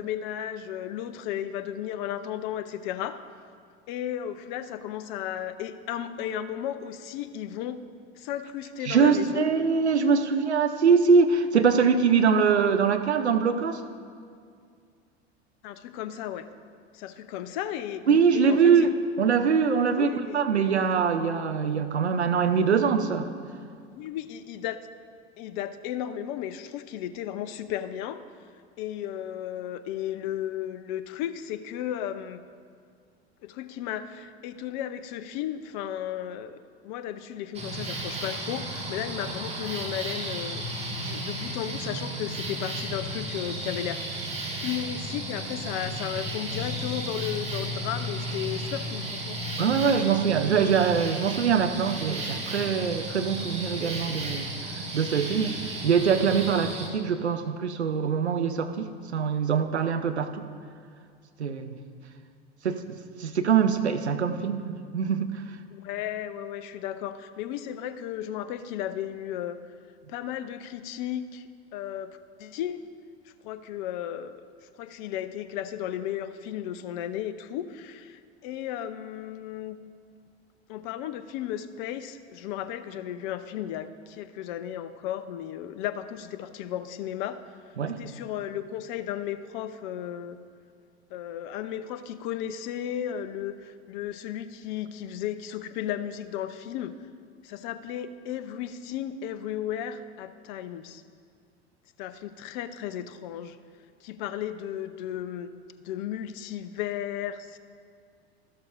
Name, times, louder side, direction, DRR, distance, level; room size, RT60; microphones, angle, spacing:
voice 1, 0.0-3.2 3.9-7.8 8.2-9.4 15.6-16.4 16.9-18.0 18.3-18.9 19.9-20.4 23.9-24.8 25.4-28.2 28.8-32.4 33.4-36.6 36.8-40.6 40.9-44.2 44.6-49.4 65.7-69.6 70.1-72.9 73.4-79.8 80.7-87.5 88.0-90.4 91.1-96.9 97.4-101.0 102.0-103.6 104.0-105.5 105.8-107.6, left 11 dB, 45° left, 12 dB, 0.6 m, -34 dB
voice 2, 8.9-13.8 18.1-18.9 19.2-23.3 49.6-60.4 61.4-61.8 62.6-62.8 63.2-65.4 87.8-88.0, right 6 dB, 80° right, 8 dB, 0.7 m, -23 dB
sound 1, 37.5-56.9, right 1 dB, 20° right, 1.7 m, -34 dB
13.0 x 12.0 x 2.5 m, 2.2 s
figure-of-eight pair, 80°, 33 cm